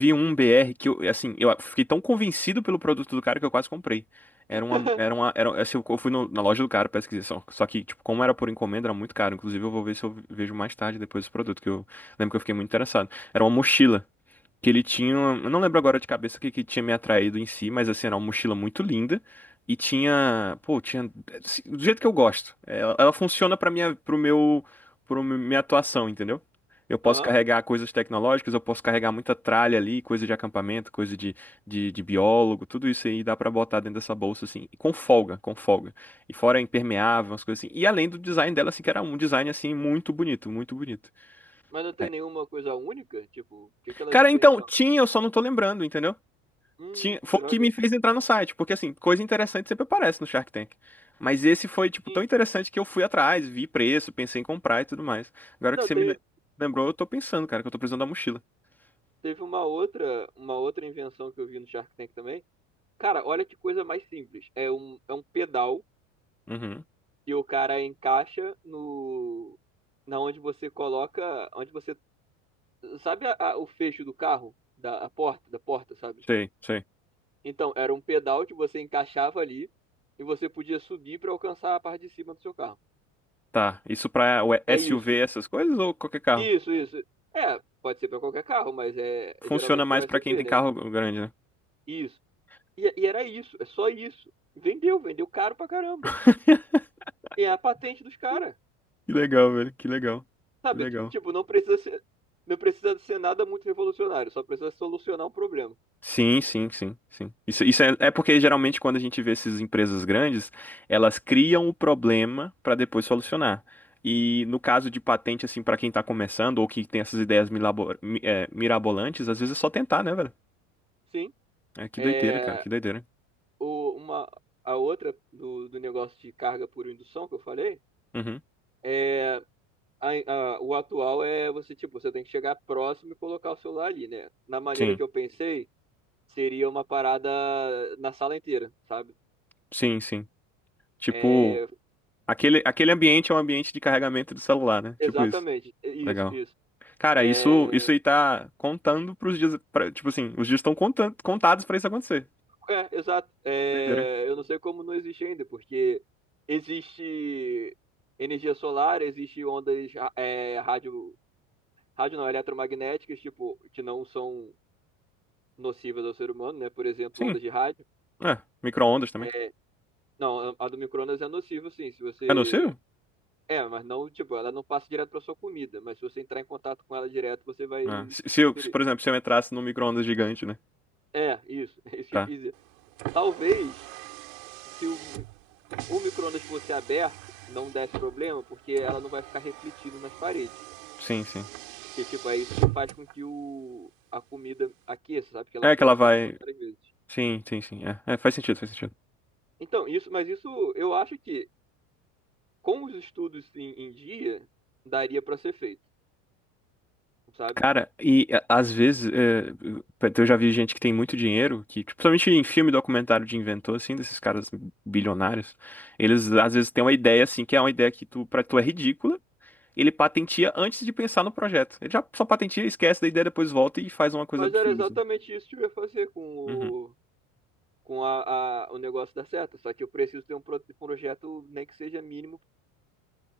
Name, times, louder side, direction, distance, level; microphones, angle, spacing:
voice 1, 0.0-4.0 4.5-14.0 14.6-24.6 25.1-26.4 26.9-41.0 43.9-46.1 46.9-50.7 51.2-56.1 56.6-58.4 66.5-66.8 76.3-76.8 83.5-86.4 89.5-91.3 96.0-96.8 98.3-98.4 99.1-100.2 100.8-101.1 106.0-113.6 114.0-120.3 121.7-122.4 122.7-123.0 128.1-128.4 134.7-135.0 139.7-140.2 141.0-141.6 142.3-145.3 146.1-146.3 147.0-152.2 153.9-154.0 167.2-167.4 168.2-169.3 172.3-172.7 177.9-180.6 182.1-182.3 191.0-191.4 195.6-196.3 197.1-198.9 207.6-219.2 219.8-224.8 226.5-226.7, left 1 dB, 5° left, 2.7 m, -24 dB
voice 2, 4.5-5.0 27.0-27.3 41.7-44.7 46.8-47.6 52.1-52.2 55.8-56.2 59.2-62.4 63.0-65.8 67.3-69.6 70.1-72.0 72.8-74.5 74.8-76.2 77.4-79.7 80.2-82.8 84.7-85.1 86.4-87.0 87.3-90.6 91.9-92.2 92.8-94.2 94.6-96.1 97.4-98.5 100.6-102.0 102.5-105.7 121.1-121.3 122.0-122.6 123.6-124.3 124.6-127.8 128.8-129.4 130.0-135.7 136.3-139.1 141.1-141.7 145.0-146.5 147.2-147.9 152.6-156.0 156.5-157.7 158.2-161.1 162.0-164.5 165.6-167.7 169.2-169.5 170.2-172.7 173.5-178.1 178.6-178.7 181.1-182.5 183.1-183.9 184.7-185.2 185.9-187.2 187.5-190.5 192.0-195.7 196.6-196.8 199.7-201.5 202.6-204.5 204.9-205.8 207.3-207.6 224.4-226.9 227.9-232.4, right 4 dB, 15° right, 3.4 m, -30 dB
Car, 182.5-193.2, right 24 dB, 75° right, 2.8 m, -37 dB
supercardioid pair, 110°, 39 cm